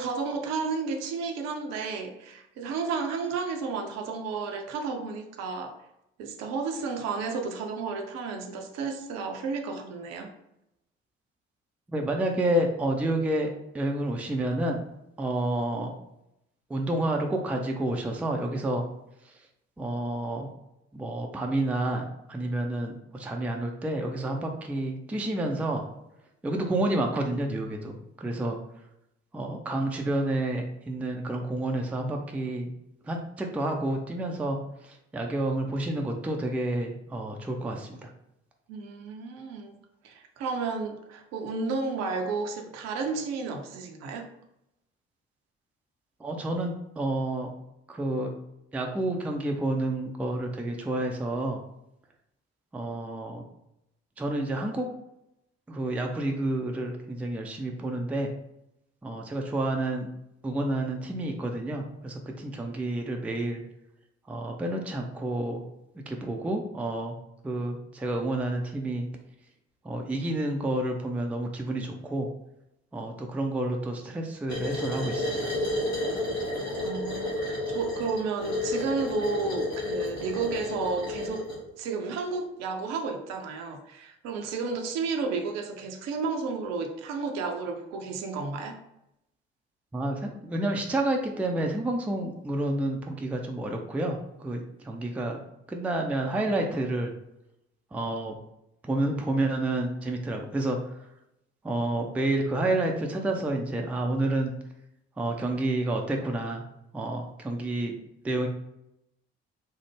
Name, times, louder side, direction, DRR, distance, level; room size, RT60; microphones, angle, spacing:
voice 1, 0.0-5.7 6.2-10.3 38.7-39.8 40.0-44.3 76.7-81.4 81.8-88.8, right 4 dB, 55° right, 4 dB, 0.5 m, -32 dB
voice 2, 11.9-14.8 15.2-16.0 16.7-18.8 19.2-19.4 19.8-20.5 20.9-25.8 26.4-28.6 29.3-32.7 33.0-38.1 46.2-47.5 47.9-48.3 48.7-51.6 52.7-53.4 54.2-54.9 55.7-58.3 59.0-60.1 60.4-63.6 64.3-65.6 66.1-67.2 67.4-69.1 69.8-72.3 72.9-75.5 89.9-95.4 95.7-97.1 97.9-98.4 98.8-101.0 101.6-104.5 105.2-106.6 106.9-107.9 108.2-108.5, right 1 dB, 5° right, 2 dB, 0.4 m, -29 dB
sound 1, 74.5-81.6, left 1 dB, 70° left, 1.1 m, -31 dB
3.2 x 2.0 x 3.2 m, 0.83 s
figure-of-eight pair, 45°, 32 cm